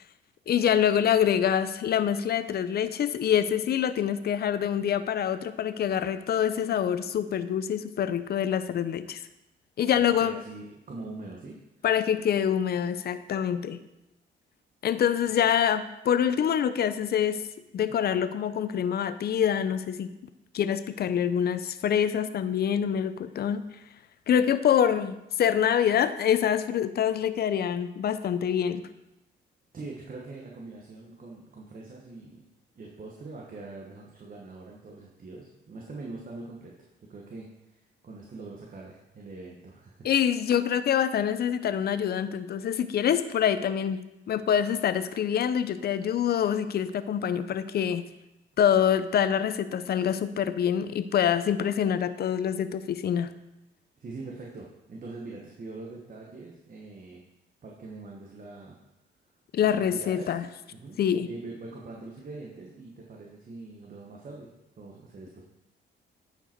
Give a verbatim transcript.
Y ya luego le agregas la mezcla de tres leches y ese sí lo tienes que dejar de un día para otro para que agarre todo ese sabor súper dulce y súper rico de las tres leches. Y ya luego, quede así como húmedo, ¿sí? Para que quede húmedo, exactamente. Entonces ya por último lo que haces es decorarlo como con crema batida, no sé si quieras picarle algunas fresas también o melocotón. Creo que por ser Navidad esas frutas le quedarían bastante bien. Sí, yo creo que la combinación con, con fresas y, y el postre va a quedar, mejor dicho, ganadora en todos los sentidos. Además que el menú está muy completo. Yo creo que con esto logro sacar el evento. Y yo creo que vas a necesitar un ayudante, entonces si quieres por ahí también me puedes estar escribiendo y yo te ayudo o si quieres te acompaño para que todo, toda la receta salga súper bien y puedas impresionar a todos los de tu oficina. Sí, sí, perfecto. Entonces, mira, te escribo los detalles eh, para que me mandes la, La las cantidades. receta, Ujú. Y sí. voy voy comprando los ingredientes y te parece si nos vemos más tarde. Vamos a hacer esto.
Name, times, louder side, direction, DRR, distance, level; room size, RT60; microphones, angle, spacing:
voice 1, 0.5-9.2 9.8-10.4 11.8-13.8 14.8-17.4 17.7-20.1 20.5-23.6 24.3-28.9 40.0-48.1 48.6-53.3 59.5-60.5 61.0-61.3, left 9 dB, 50° left, 13 dB, 0.5 m, -25 dB
voice 2, 10.2-11.6 29.7-32.4 32.7-40.1 54.0-57.2 57.6-58.8 59.6-60.4 60.7-65.4, right 3 dB, 45° right, -1 dB, 1.3 m, -43 dB
9.3 x 5.1 x 4.4 m, 0.92 s
cardioid pair, 95°, 20 cm